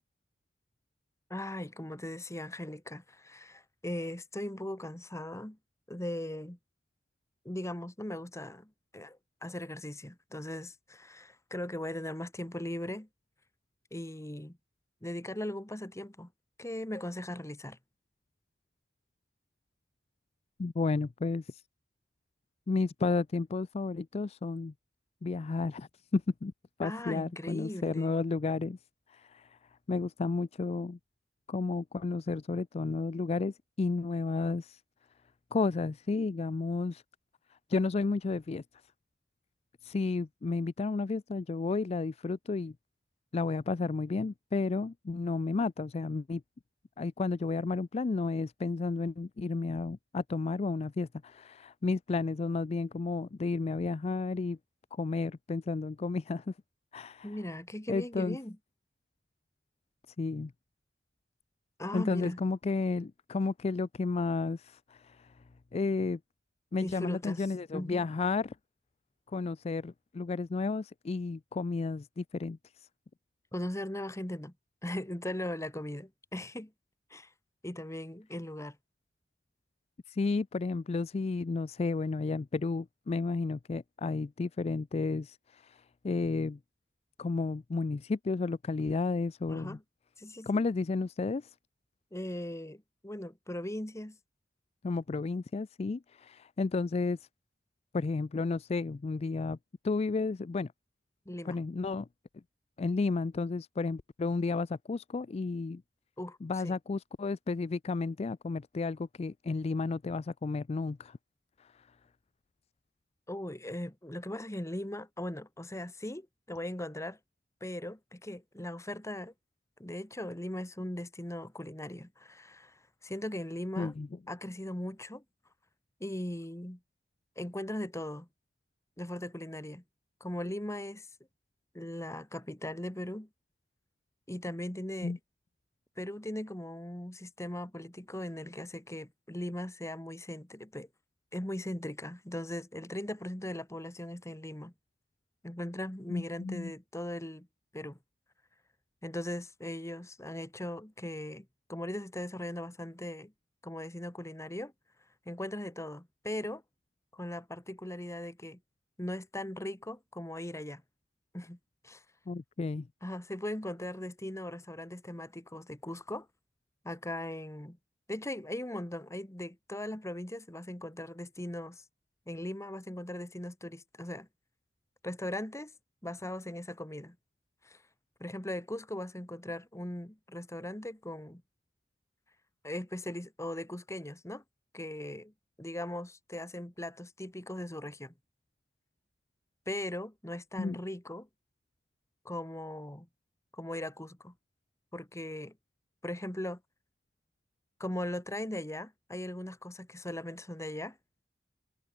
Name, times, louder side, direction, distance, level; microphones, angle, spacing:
voice 1, 1.3-5.6 5.9-6.6 7.5-13.1 13.9-14.6 15.0-16.3 16.6-17.8 26.8-28.1 57.2-58.6 61.8-62.4 66.8-67.5 67.7-68.0 73.5-74.5 74.8-76.7 77.1-77.3 77.6-78.8 89.5-89.8 90.2-90.5 92.1-94.2 101.3-101.6 106.2-106.4 106.6-106.8 113.3-117.2 117.6-119.3 119.8-123.9 124.3-125.2 126.0-126.8 127.4-128.3 129.0-129.8 130.2-131.1 131.7-133.3 134.3-135.2 136.0-140.9 141.3-144.7 145.4-147.5 147.7-148.0 149.0-153.3 153.6-154.7 155.3-156.6 157.1-158.6 159.0-160.8 161.3-161.6 161.8-162.0 163.0-166.3 166.8-167.8 168.1-171.8 172.3-174.3 175.0-175.7 176.0-177.2 177.6-177.8 178.2-181.4 182.6-184.4 184.7-185.3 185.6-188.1 189.7-191.3 192.3-193.1 193.5-194.3 194.9-195.6 196.0-196.6 197.8-201.0, left 1 dB, 15° left, 1.7 m, -39 dB
voice 2, 20.6-21.6 22.7-24.7 25.2-26.5 26.8-28.8 29.1-29.6 29.9-31.0 31.5-34.8 35.5-37.0 37.7-38.6 39.8-42.7 43.3-46.4 47.0-54.6 54.9-56.5 56.9-57.3 57.9-58.4 60.2-60.5 61.9-65.3 65.7-66.2 66.7-68.6 69.3-72.9 80.1-86.6 87.2-89.8 90.4-91.5 94.8-97.2 97.9-99.6 99.8-100.7 101.4-102.1 102.8-105.8 106.4-111.2 111.6-111.7 123.8-124.1 135.0-135.2 146.1-146.7 162.3-162.9 190.6-190.8, left 3 dB, 35° left, 0.4 m, -32 dB
head